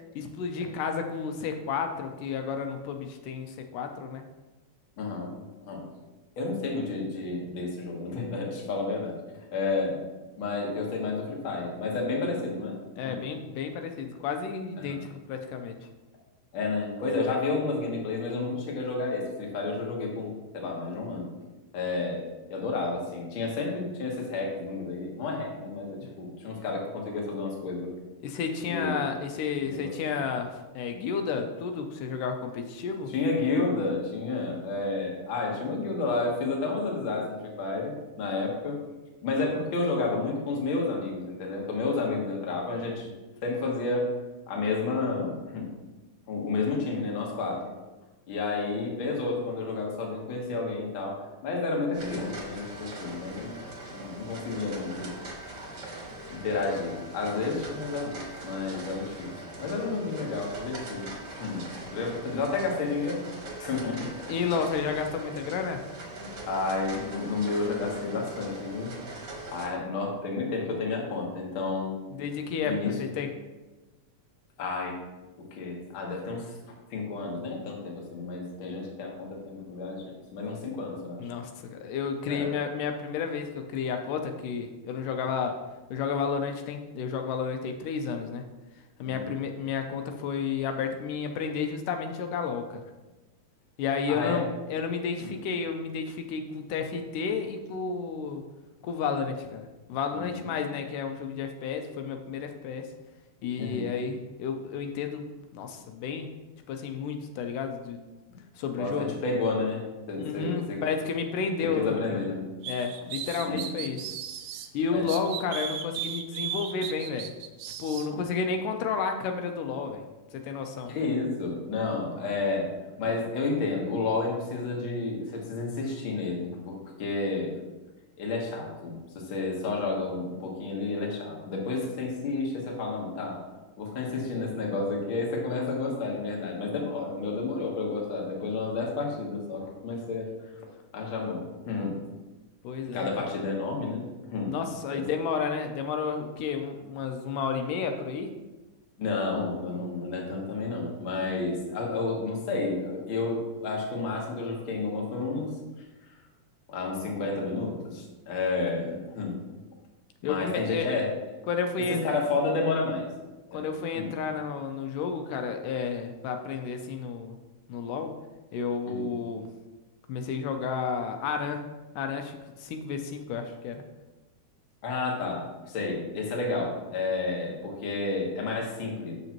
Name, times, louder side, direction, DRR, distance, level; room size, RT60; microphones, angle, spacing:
voice 1, 0.2-4.2 13.0-15.7 25.9-26.1 28.2-33.1 64.3-65.8 72.1-73.3 81.2-85.6 85.9-88.4 89.0-92.8 93.8-98.4 98.8-102.9 103.4-106.3 106.7-108.0 108.6-109.1 110.2-112.2 112.7-114.1 114.7-117.3 117.8-120.1 120.3-120.9 142.6-143.3 144.5-148.3 160.2-160.9 161.5-162.0 163.5-167.4 167.7-168.2 168.5-169.5 170.1-171.6 172.0-173.8, left 6 dB, 85° left, 5 dB, 2.2 m, -31 dB
voice 2, 5.0-5.3 5.6-5.8 6.4-9.2 9.5-10.0 10.4-12.8 13.0-13.2 14.8-15.0 16.5-21.3 21.7-22.2 22.5-27.9 28.7-29.0 29.6-29.9 33.1-38.8 39.2-43.1 43.4-44.1 44.5-45.7 46.3-47.6 48.3-55.1 56.3-59.3 59.6-61.1 61.4-63.2 63.6-64.3 66.2-69.0 69.5-71.9 72.6-73.0 74.6-75.0 75.5-76.5 76.9-81.2 82.3-82.5 89.0-89.3 94.1-94.4 95.2-95.3 100.1-100.4 103.6-103.9 108.8-110.8 111.8-112.5 113.4-113.6 114.9-115.0 118.1-118.2 120.9-122.7 123.0-127.5 128.2-133.4 133.8-140.3 140.9-142.0 142.9-144.5 144.9-145.0 149.0-155.5 156.7-159.4 160.2-161.1 161.9-163.1 163.5-163.7 163.9-164.1 168.9-169.1 174.8-179.1, left 3 dB, 50° left, -1 dB, 1.7 m, -31 dB
sound 1, 51.9-69.7, right 2 dB, 50° right, 1.4 m, -42 dB
sound 2, 112.6-114.7 115.1-118.1, right 9 dB, 85° right, 2.1 m, -36 dB
8.3 x 6.4 x 3.0 m, 1.1 s
omnidirectional pair, 3.7 m